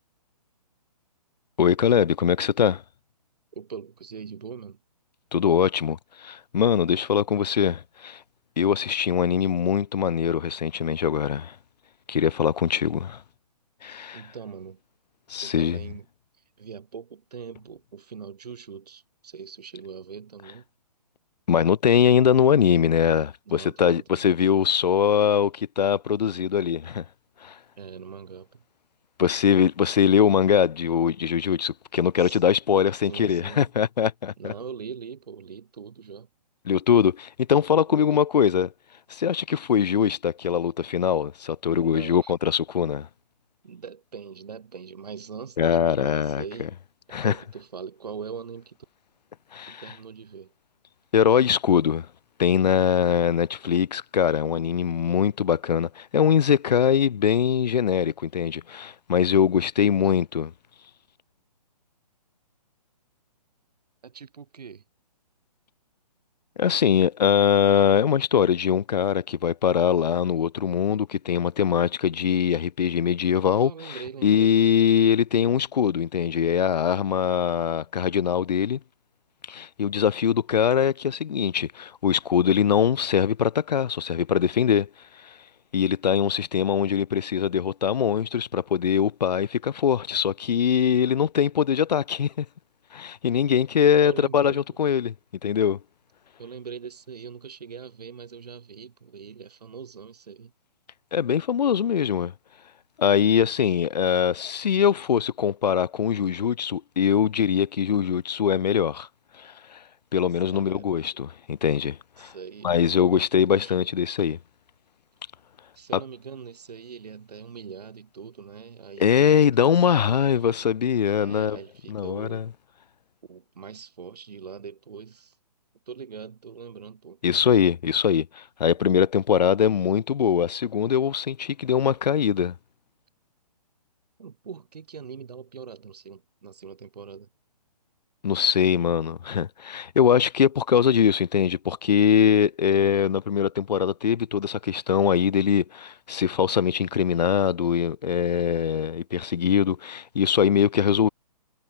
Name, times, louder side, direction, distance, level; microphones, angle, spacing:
voice 1, 1.6-2.8 5.3-8.2 8.6-11.5 12.1-13.2 13.8-14.2 15.3-15.8 21.5-27.0 27.4-27.5 29.2-34.5 36.7-38.7 39.1-43.1 45.6-46.4 47.1-47.3 49.5-49.8 51.1-52.1 52.4-60.5 66.6-74.0 74.2-78.8 79.5-84.9 85.2-85.3 85.7-92.5 92.9-95.1 95.4-95.8 101.1-102.3 103.0-109.1 109.4-109.8 110.1-112.3 112.6-114.4 119.0-121.6 121.9-122.4 127.2-132.5 138.2-151.1, left 8 dB, 85° left, 0.5 m, -22 dB
voice 2, 3.5-4.8 14.1-14.8 15.4-16.1 16.6-20.7 23.5-24.3 27.8-28.6 32.2-32.4 33.0-33.7 34.4-36.3 37.9-38.2 41.7-42.3 43.6-46.7 47.1-48.8 49.7-50.5 60.0-60.2 64.0-64.8 73.5-74.7 94.0-94.8 96.4-100.5 110.5-110.9 112.2-114.0 115.7-120.1 120.5-120.6 121.1-122.5 123.3-125.4 125.9-127.2 134.2-137.3, right 6 dB, 70° right, 3.1 m, -41 dB
hypercardioid pair, 150°, 21 cm